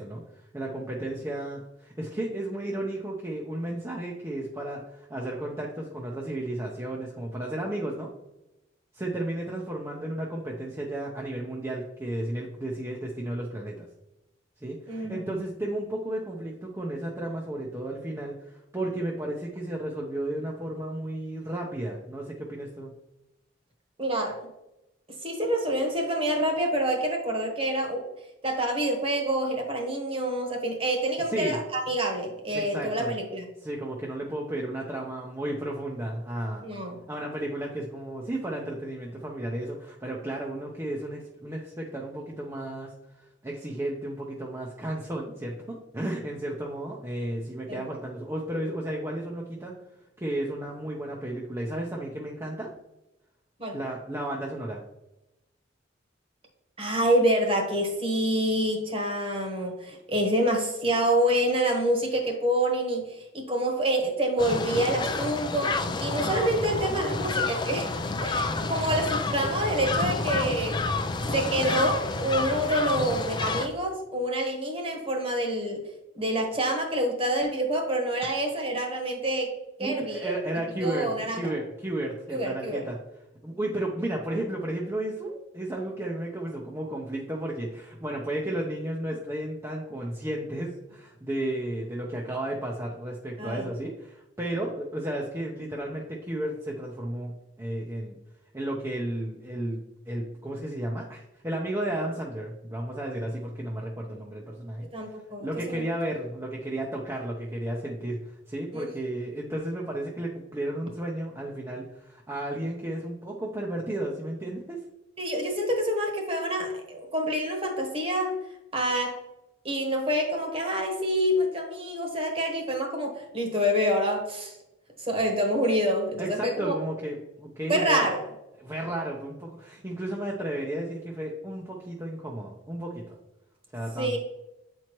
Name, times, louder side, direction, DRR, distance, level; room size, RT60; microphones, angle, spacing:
voice 1, 0.0-8.1 8.9-13.9 14.6-22.9 31.3-31.6 32.5-33.1 33.6-36.7 37.1-42.9 43.2-49.7 50.2-52.7 53.7-54.8 79.8-83.0 83.4-98.2 98.5-104.9 105.4-114.8 126.2-128.1 128.6-133.2 133.7-134.2, right 1 dB, 15° right, -3 dB, 0.6 m, -33 dB
voice 2, 14.9-15.3 24.0-24.5 25.2-28.0 28.4-33.5 36.6-37.1 47.7-47.8 53.6-53.8 56.8-67.9 68.2-70.8 71.3-75.8 76.1-79.5 79.8-80.4 80.8-81.5 82.3-82.8 93.4-93.7 104.9-105.8 108.7-108.9 115.2-118.3 118.7-119.2 119.6-124.5 125.0-126.7 127.7-128.2 134.0-134.2, right 1 dB, 30° right, 1 dB, 1.2 m, -27 dB
sound 1, 64.4-73.7, left 3 dB, 25° left, 0.4 m, -29 dB
8.3 x 4.5 x 3.0 m, 0.95 s
head